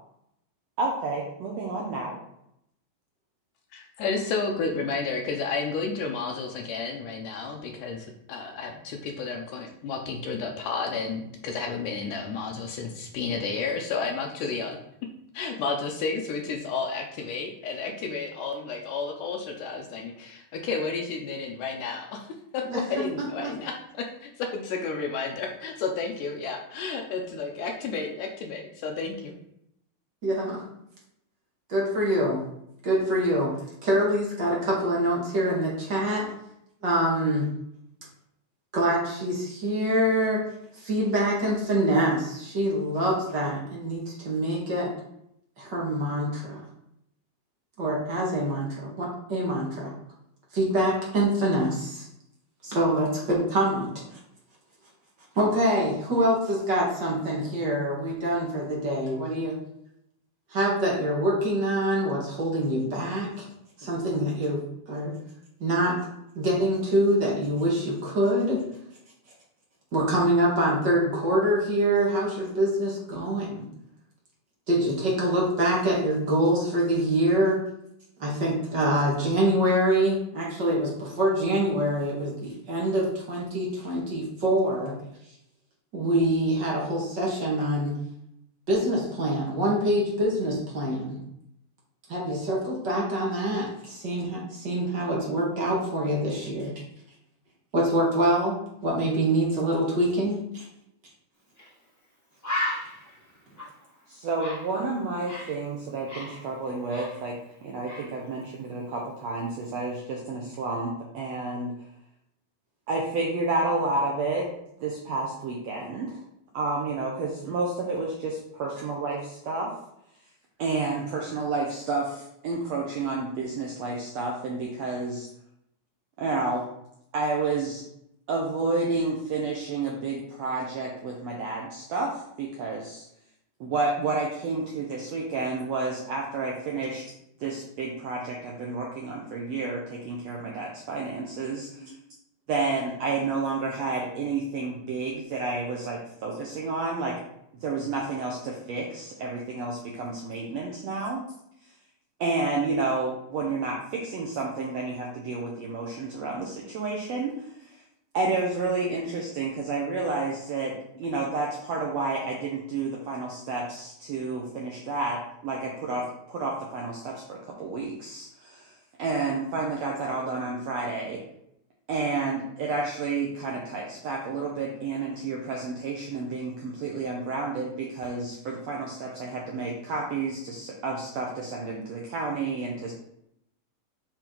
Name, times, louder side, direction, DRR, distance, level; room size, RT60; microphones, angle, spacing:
voice 1, 0.8-2.2 104.1-107.4 107.6-111.7 112.9-114.5 114.8-116.2 116.5-119.7 120.6-125.3 126.2-126.7 127.1-127.8 128.3-133.0 133.6-137.0 137.4-141.8 142.5-147.2 147.6-151.2 152.2-157.5 158.1-168.7 169.0-171.2 171.9-182.9, right 3 dB, 80° right, -1 dB, 1.5 m, -30 dB
voice 2, 3.7-14.8 15.3-22.3 22.5-29.4, left 4 dB, 75° left, 2 dB, 2.1 m, -31 dB
voice 3, 22.7-23.5 30.2-30.6 31.7-32.4 32.8-33.5 33.8-36.3 36.8-37.5 38.7-40.5 40.8-44.9 45.6-46.6 47.8-49.9 50.5-52.0 52.6-53.9 55.3-59.6 60.5-63.5 63.8-65.1 65.6-66.0 66.3-68.6 69.9-73.7 74.7-77.6 78.2-85.0 85.9-88.0 88.7-91.2 92.1-96.7 97.7-100.6 141.8-141.9, right 1 dB, 45° right, -4 dB, 1.6 m, -25 dB
Bird, 101.6-101.7 102.0-102.1 102.4-105.6 105.9-107.5 107.8-108.1, left 1 dB, 15° left, 0.6 m, -35 dB
7.5 x 4.5 x 3.9 m, 0.76 s
omnidirectional pair, 4.2 m